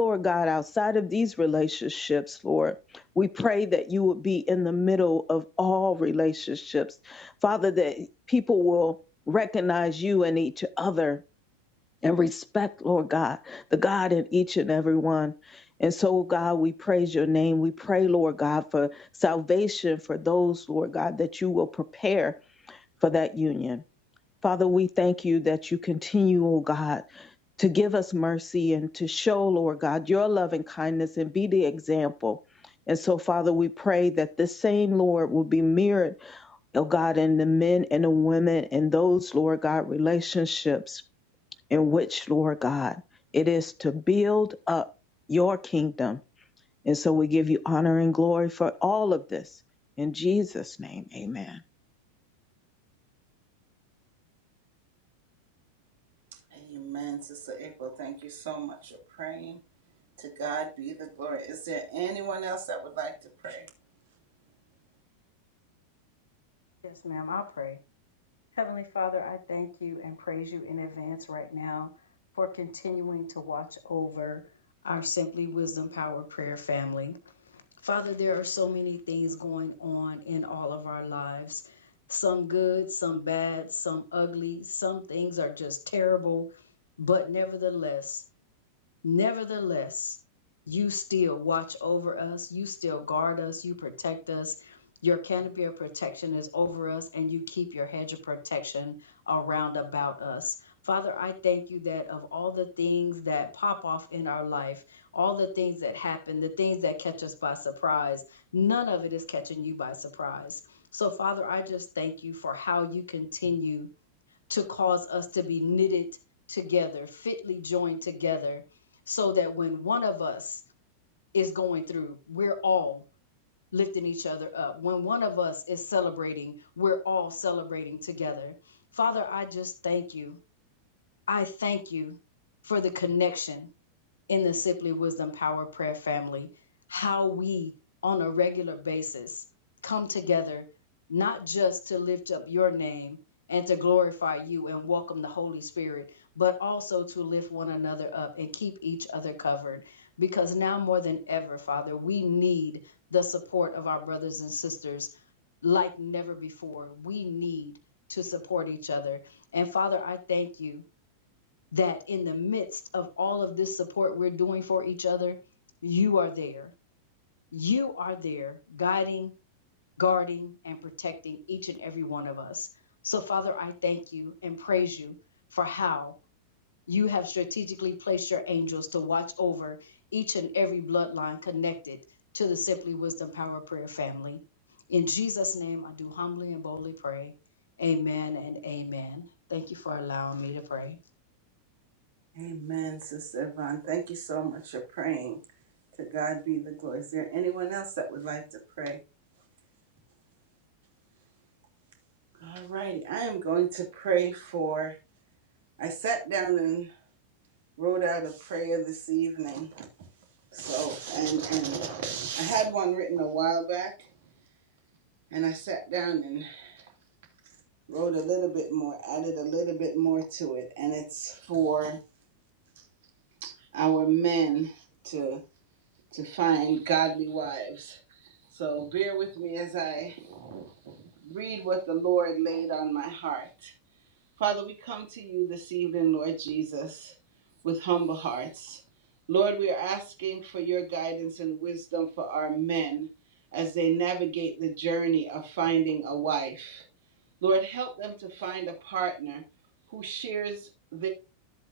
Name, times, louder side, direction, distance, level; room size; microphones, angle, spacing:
voice 1, 0.0-9.0 9.3-11.2 12.0-22.4 22.7-23.8 24.4-27.3 27.6-32.4 32.9-41.0 41.7-43.0 43.3-44.9 45.3-46.2 46.8-49.6 50.0-51.6, left 4 dB, 15° left, 0.4 m, -25 dB
voice 2, 56.5-59.6 60.2-63.1 63.4-63.6 192.3-195.4 196.0-199.0 202.4-205.0 205.8-206.9 207.8-210.1 210.5-214.1 215.3-216.8 217.9-222.0 222.8-222.9 223.4-225.4 226.1-228.0 228.5-233.7 234.4-237.1 237.6-238.8 239.3-243.1 243.5-246.8 247.4-249.4 249.9-251.1, right 7 dB, 55° right, 2.8 m, -30 dB
voice 3, 66.8-67.8 68.6-71.9 72.3-74.4 74.8-77.2 77.8-81.8 82.1-86.4 87.0-88.2 89.0-90.2 90.7-110.6 110.9-113.9 114.5-116.1 116.5-118.6 119.1-120.6 121.3-123.0 123.7-128.5 128.9-130.4 131.3-132.2 132.6-133.7 134.3-136.5 136.9-137.7 138.0-139.4 139.8-140.6 141.1-143.2 143.5-146.1 146.4-152.8 153.1-155.1 155.6-157.8 158.1-160.8 161.7-165.4 165.8-166.7 167.5-169.3 170.0-172.7 173.0-175.1 175.5-176.1 176.9-182.0 182.3-184.4 184.9-187.3 187.8-189.2 189.5-191.0, left 6 dB, 70° left, 1.5 m, -29 dB
13.0 x 7.8 x 2.6 m
figure-of-eight pair, 90°, 0 cm